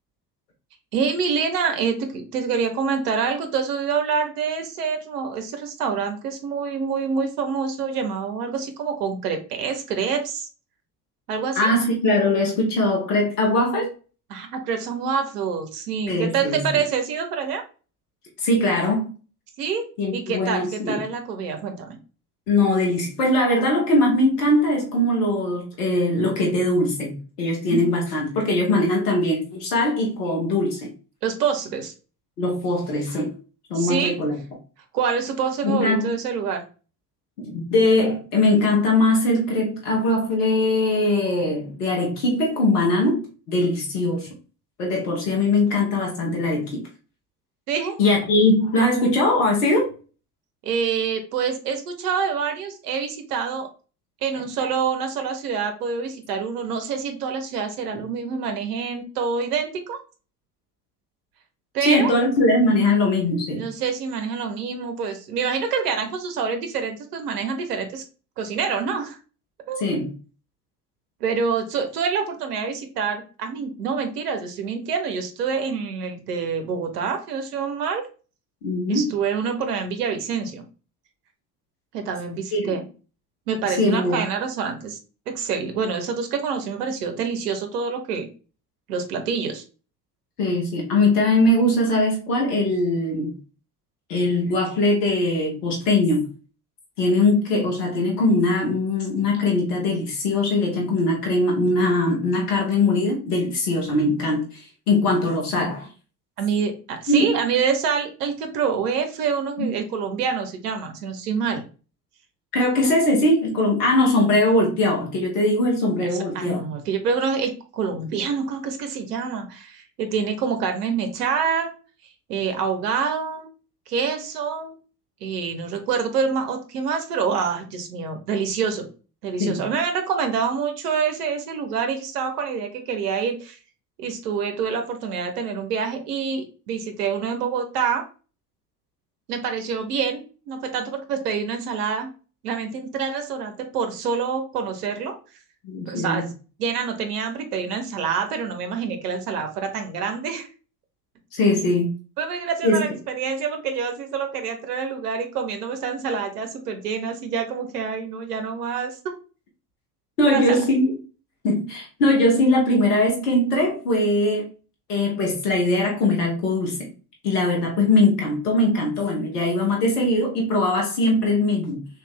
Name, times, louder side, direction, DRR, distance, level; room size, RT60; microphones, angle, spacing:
voice 1, 0.9-10.5 11.3-11.7 14.3-17.6 19.6-19.8 20.1-22.0 27.7-27.8 31.2-31.9 33.8-34.2 34.9-36.6 47.7-48.0 50.6-53.7 54.2-60.0 61.7-62.1 63.5-68.0 68.4-69.2 69.7-69.8 71.2-78.0 78.9-80.6 81.9-82.9 83.5-85.0 85.3-88.3 88.9-89.6 106.4-111.6 116.3-121.7 122.3-123.5 123.9-124.8 125.2-128.9 129.2-133.6 134.0-138.1 139.3-142.1 142.4-145.1 145.9-146.2 146.6-150.5 152.2-158.9 160.3-160.6, right 6 dB, 85° right, 6 dB, 0.8 m, -26 dB
voice 2, 11.6-13.9 16.1-16.7 18.4-19.1 20.0-21.0 22.5-30.9 32.4-33.3 33.7-34.4 35.6-36.1 37.4-44.3 44.8-46.8 48.0-49.9 61.8-63.7 69.8-70.1 78.6-79.1 82.5-82.7 83.8-84.2 90.4-93.4 94.1-96.3 97.0-105.9 107.1-107.4 109.6-109.7 112.5-116.6 129.4-129.6 145.6-146.3 151.3-151.9 152.6-152.9 160.2-160.9 161.4-164.5 164.9-166.9 167.2-171.9, left 2 dB, 85° left, 0 dB, 1.1 m, -21 dB
3.2 x 2.9 x 3.4 m, 0.36 s
hypercardioid pair, 55°, 46 cm